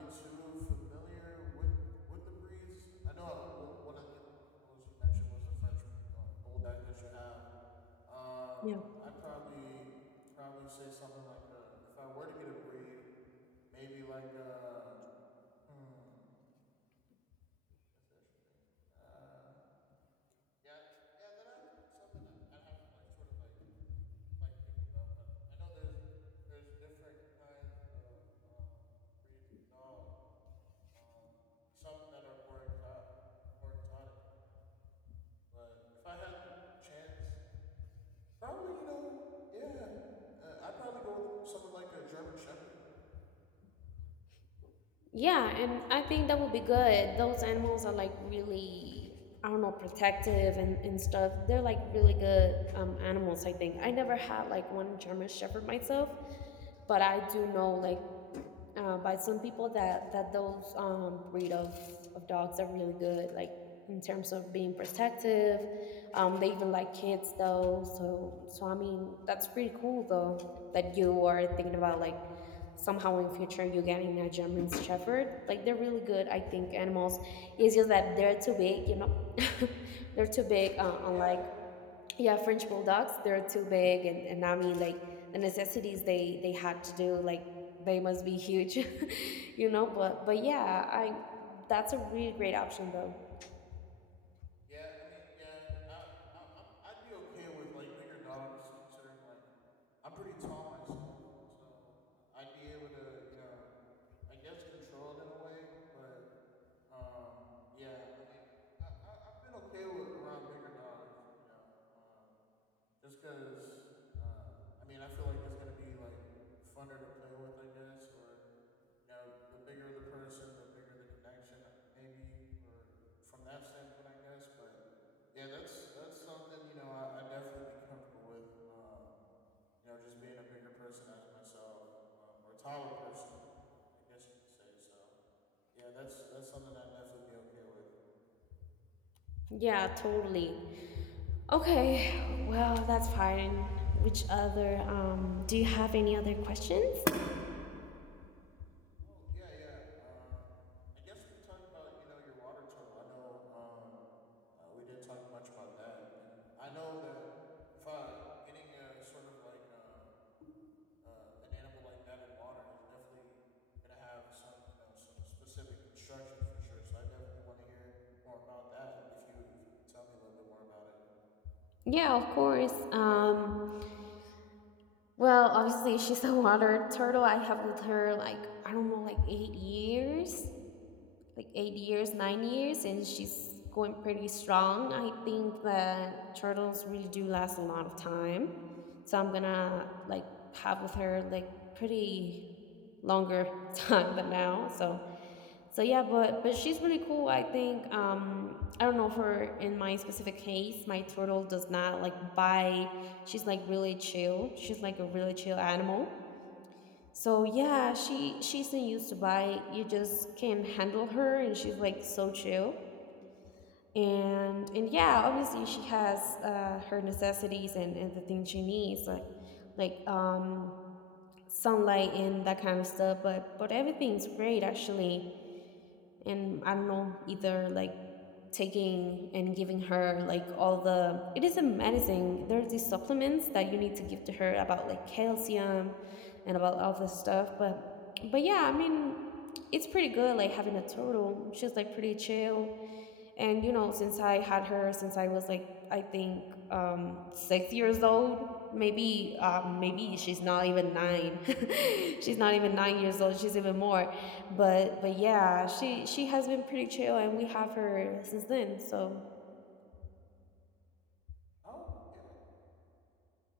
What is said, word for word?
Too familiar with, with the breeds. I know one of the rules you mentioned was the French uh, bulldog that you have. Yeah. Um, I'd probably probably say something like, uh, if I were to get a breed, maybe like uh, hmm, uh, yeah, yeah, then I something I I'd have to like sort of like like think about. But I know there's there's different kinds of um, breeds of dog. Um, some that are more exotic, more exotic. But if I had a chance, probably you know, yeah, uh, I'd probably go with something like a German Shepherd. Yeah, and I think that would be good. Those animals are like really, I don't know, protective and, and stuff. They're like really good um, animals, I think. I never had like one German Shepherd myself, but I do know like uh, by some people that that those um, breed of, of dogs are really good, like in terms of being protective. Um, they even like kids though, so so I mean that's pretty cool though that you are thinking about like somehow in future you getting a German Shepherd. Like they're really good, I think animals. It's just that they're too big, you know. They're too big, uh, unlike yeah French bulldogs. They're too big, and, and I mean like the necessities they they had to do like they must be huge, you know. But but yeah, I that's a really great option though. Yeah, I mean, yeah, I, I, I'm- I'd be okay with like bigger dogs, considering like I'm pretty tall myself, so I'd be able to, you know, I guess control it in a way. But um, yeah, I mean, I, I, I've been okay with around bigger dogs, you know, um, just because. Uh, I mean, I feel like it's gonna be like funner to play with, I guess, or you know, the bigger the person, the bigger the connection, maybe, or from that standpoint, I guess. But yeah, that's that's something you know I I definitely be comfortable with. Um, you know, just being a bigger person as myself, um, or a taller person, I guess you could say. So yeah, that's that's something I'd definitely be okay with. Yeah, totally. Okay, well that's fine. Which other um do you have any other questions? Oh yeah, yeah. Um, I guess we talked about you know your water turtle. I know um, uh, we didn't talk much about that, and I know that if I getting a sort of like um, uh, an animal like that in water is definitely gonna have some you know some specific instructions for sure. So I definitely want to hear more about that. If you if you could tell me a little bit more about it. Yeah, of course. Um, well, obviously she's a water turtle. I have with her like I don't know, like eight years, like eight years, nine years, and she's going pretty strong. I think that turtles really do last a lot of time, so I'm gonna like have with her like pretty longer time than now. So so yeah, but but she's really cool. I think um, I don't know her in my specific case. My turtle does not like bite. She's like really chill. She's like a really chill animal. So yeah, she she's not used to bite. You just can handle her, and she's like so chill. And and yeah, obviously she has uh, her necessities and, and the things she needs, like like um, sunlight and that kind of stuff. But but everything's great actually. And I don't know, either like taking and giving her like all the it isn't medicine. There's these supplements that you need to give to her about like calcium and about all this stuff. But but yeah, I mean it's pretty good like having a turtle. She's like pretty chill. And you know, since I had her since I was like I think um six years old, maybe um maybe she's not even nine. She's not even nine years old, she's even more. But but yeah, she she has been pretty chill and we have her since then. So Oh, yeah.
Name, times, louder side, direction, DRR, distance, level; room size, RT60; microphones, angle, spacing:
voice 1, 0.0-1.7 2.1-5.8 6.1-7.4 8.1-9.9 10.3-13.0 13.7-15.0 15.7-16.3 18.1-18.6 18.9-19.6 20.6-20.9 21.2-21.6 21.9-23.5 24.4-24.5 24.9-26.0 26.5-28.8 29.2-29.4 29.7-30.1 30.9-31.3 31.7-33.0 33.6-34.1 34.4-34.6 35.5-36.5 36.8-37.4 38.4-39.2 39.5-40.0 40.4-42.8 80.8-81.4 94.7-99.4 100.0-101.2 101.6-103.7 104.3-106.2 106.9-108.5 108.8-111.1 111.4-112.3 113.0-113.9 114.2-116.2 116.6-118.4 119.1-123.0 123.2-124.8 125.3-129.1 129.8-131.8 132.1-133.4 133.7-135.1 135.7-137.8 149.0-150.5 150.9-154.1 154.5-157.3 157.7-160.1 161.0-163.4 163.8-167.9 168.2-169.6 169.9-171.0 215.7-216.6 249.9-250.3 252.9-253.0 261.6-262.3, left 1 dB, 35° left, -3 dB, 2.1 m, -53 dB
voice 2, 45.1-49.2 49.4-56.1 56.9-58.0 58.3-61.9 62.1-63.5 63.9-70.4 70.7-72.1 72.9-81.4 82.2-85.0 85.3-87.4 87.8-93.1 139.5-141.1 141.5-147.0 171.9-173.5 173.8-173.9 175.2-178.4 178.6-180.4 181.5-183.3 183.7-188.5 189.1-190.2 190.5-191.4 191.8-192.4 193.0-206.1 207.2-212.7 213.9-219.2 219.8-220.7 221.6-225.2 226.3-227.9 228.5-237.9 238.2-239.2 239.7-243.1 243.4-245.6 245.9-246.4 246.7-259.2, left 9 dB, 60° left, 12 dB, 0.4 m, -32 dB
sound 1, 141.5-148.5, equal, 20° left, 0.7 m, -39 dB
12.0 x 10.5 x 3.9 m, 2.9 s
cardioid pair, 165°, 16 cm